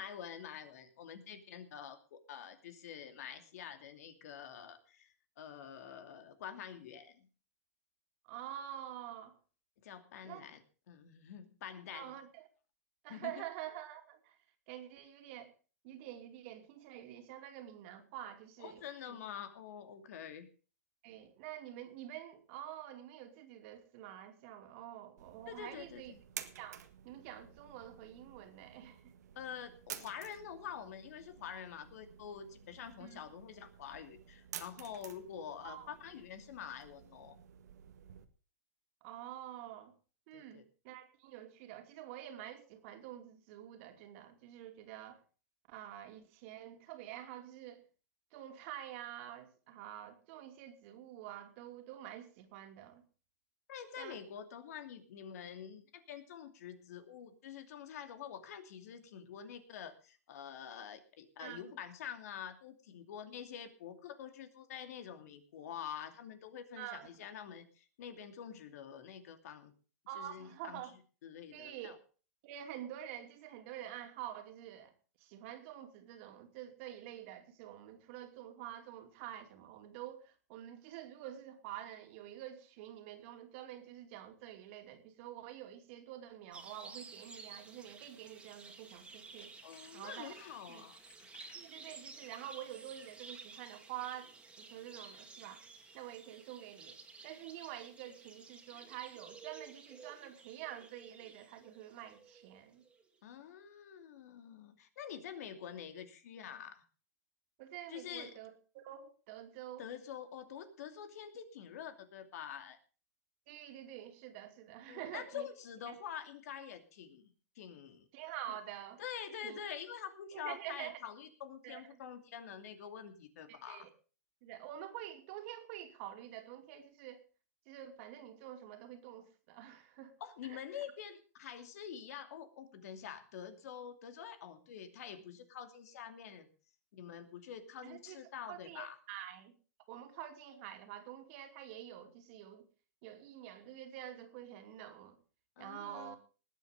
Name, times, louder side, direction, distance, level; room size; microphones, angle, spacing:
voice 1, 0.0-7.3 9.8-10.6 10.9-12.1 13.1-13.3 18.6-20.5 25.5-26.2 29.3-37.4 40.3-40.6 53.7-69.7 70.1-70.8 71.2-72.0 89.6-91.0 103.2-106.8 107.9-108.3 109.8-112.8 114.9-118.0 118.5-118.6 119.0-123.9 130.2-136.5 136.9-139.0 145.6-146.2, left 8 dB, 70° left, 2.7 m, -47 dB
voice 2, 8.2-9.4 10.2-10.5 11.9-12.5 13.0-14.4 14.7-15.5 15.8-19.2 21.0-26.1 26.6-29.1 33.0-33.2 35.6-35.9 39.0-39.9 40.3-45.2 45.7-47.8 48.3-53.0 54.0-54.2 61.4-61.7 66.8-67.1 70.1-70.9 71.5-72.0 72.4-74.9 75.2-89.6 89.9-90.4 90.7-90.8 91.5-95.6 95.9-102.8 107.6-109.9 113.5-115.5 115.9-116.0 118.1-119.0 119.4-119.6 120.3-121.0 121.6-122.0 123.5-123.9 124.4-127.2 127.7-130.2 130.4-130.6 137.8-138.2 138.5-139.6 139.9-142.7 143.0-145.2 145.6-146.2, right 12 dB, 50° right, 2.8 m, -48 dB
sound 1, 25.2-38.2, right 9 dB, 80° right, 1.8 m, -52 dB
sound 2, 86.5-103.1, right 4 dB, 10° right, 2.3 m, -54 dB
Tools, 88.9-91.7 92.2-92.5 92.8-92.9, left 7 dB, 45° left, 6.6 m, -64 dB
19.5 x 8.4 x 5.2 m
hypercardioid pair, 130°, 9 cm